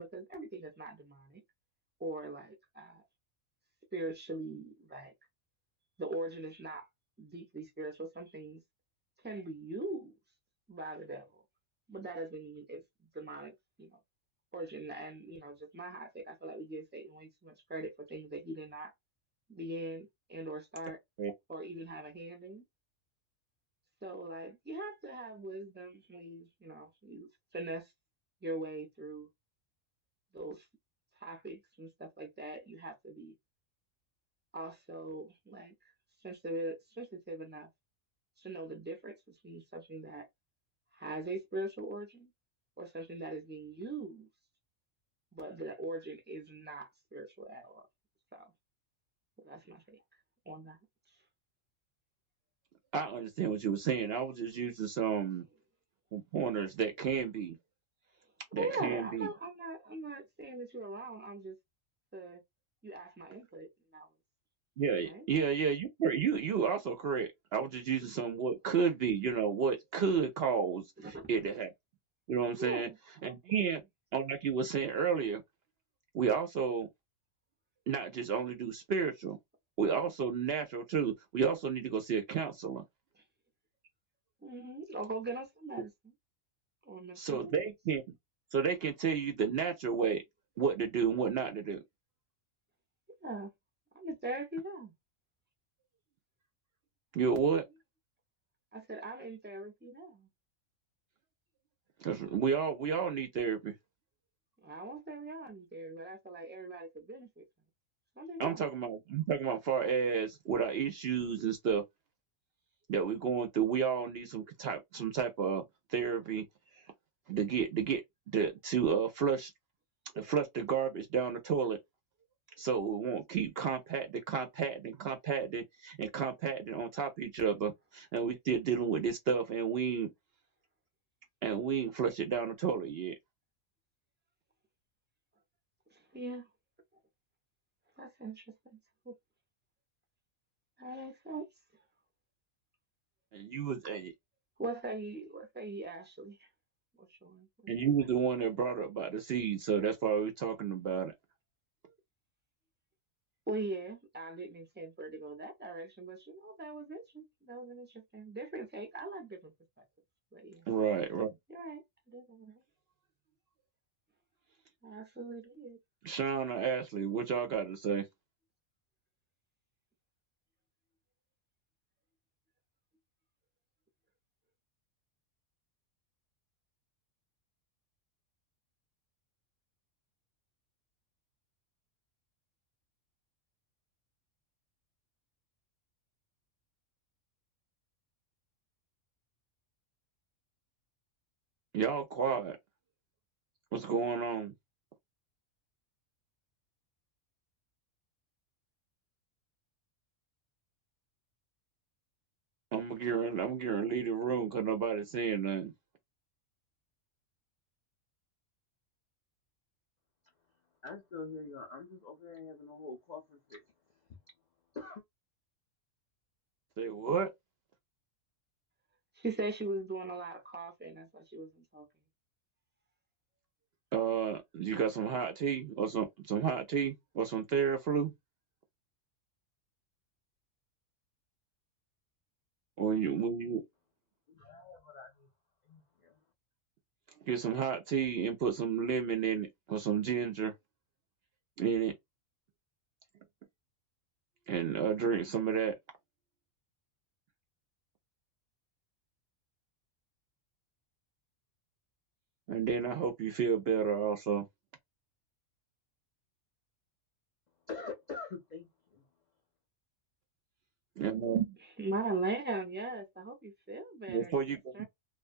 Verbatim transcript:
because everything is not demonic or like uh, spiritually, like the origin is not deeply spiritual. Some things can be used by the devil, but that doesn't mean it's demonic, you know, origin. And, you know, just my hot take, I feel like we give Satan way too much credit for things that he did not begin and or start or even have a hand in. So, like, you have to have wisdom when you, you know, you finesse your way through those topics and stuff like that. You have to be also, like, sensitive, sensitive enough to know the difference between something that has a spiritual origin or something that is being used, but the origin is not spiritual at all. So, that's my take on that. I understand what you were saying. I was just using some pointers that can be, that yeah, can be. I'm not, I'm not saying that you're wrong. I'm just, uh, you asked my input, and I was. Yeah, okay. yeah, yeah. You, you, you also correct. I was just using some what could be, you know, what could cause it to happen. You know what I'm saying? Yeah. And then, like you were saying earlier, we also not just only do spiritual. We also natural too. We also need to go see a counselor. Mm-hmm. Or go get us some medicine. Or so they can, so they can tell you the natural way what to do and what not to do. Yeah, I'm in therapy now. You what? I said I'm in therapy now. We all we all need therapy. Well, I won't say we all need therapy, but I feel like everybody could benefit from it. I'm talking about I'm talking about far as with our issues and stuff that we're going through. We all need some type some type of therapy to get to get to, to uh flush to flush the garbage down the toilet, so we won't keep compacting, compacting, compacting, and compacting on top of each other, and we still dealing with this stuff, and we and we ain't flush it down the toilet yet. Yeah. That's interesting. That makes sense. And you was a. What say you? What say you, Ashley? What's your one? And you was the one that brought up about the seed, so that's why we were talking about it. Well, yeah, I didn't intend for it to go that direction, but you know that was interesting. That was an interesting, different take. I like different perspectives. But yeah. Right, right. You're right. I did that. I absolutely did. Sean or Ashley, what y'all got to say? Y'all quiet. What's going on? I'm gonna get I'm gonna get her leave the room because nobody's saying nothing. I still hear you. I'm just over here having a whole coughing fit. Say what? She said she was doing a lot of coughing. That's why she wasn't talking. Uh, you got some hot tea or some some hot tea or some Theraflu? Or you when you get some hot tea and put some lemon in it or some ginger in it, and uh, drink some of that. And then I hope you feel better also. Thank you. Yeah. My lamb, yes. I hope you feel better. Before you go,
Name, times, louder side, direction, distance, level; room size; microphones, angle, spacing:
voice 1, 0.0-1.4 2.0-3.0 3.9-5.1 6.0-6.9 7.2-8.6 9.2-10.1 10.7-11.4 11.9-12.8 13.1-13.9 14.5-18.9 19.5-21.0 21.5-22.6 24.0-27.9 28.4-29.3 30.3-30.7 31.2-33.3 34.5-35.7 36.2-37.7 38.4-39.2 39.4-40.3 40.9-42.3 42.8-44.3 45.3-47.9 48.3-48.5 49.4-50.0 50.5-50.8 58.5-61.6 62.1-62.4 62.8-64.1 65.0-65.3 71.0-71.4 72.6-72.9 73.2-73.7 84.4-86.1 86.9-87.7 93.2-93.5 93.9-94.9 98.7-100.3 104.6-107.5 108.2-108.6 135.9-136.5 138.0-138.8 139.1-139.2 140.8-141.5 144.6-146.5 147.0-147.5 153.5-159.5 159.8-159.9 160.3-160.7 161.5-162.6 164.8-165.8 219.2-221.9 261.8-264.3 264.7-264.8, right 2 dB, 15° right, 0.4 m, -41 dB
voice 2, 52.9-55.5 56.1-57.6 58.5-59.3 64.8-70.8 71.3-71.7 72.3-72.9 73.2-73.8 74.1-75.4 76.1-76.9 77.9-79.4 79.8-82.8 87.2-88.0 88.5-90.2 90.6-91.8 97.1-97.6 102.0-103.7 108.4-111.8 112.9-115.6 115.9-116.4 117.3-118.0 118.3-119.5 120.1-121.8 122.6-130.1 131.4-133.1 143.3-144.1 147.7-151.1 160.7-161.3 166.0-168.1 191.7-192.6 193.7-194.5 202.7-205.7 216.8-217.3 223.9-228.1 232.8-233.6 237.3-240.5 241.6-242.0 244.5-245.7 252.5-254.4 261.0-261.6 264.1-264.8, right 7 dB, 60° right, 0.7 m, -32 dB
voice 3, 210.8-213.6 214.1-214.2 214.7-215.0 234.3-235.3 235.7-236.1 257.7-259.0, left 4 dB, 60° left, 0.4 m, -45 dB
2.4 x 2.2 x 2.5 m
omnidirectional pair, 1.4 m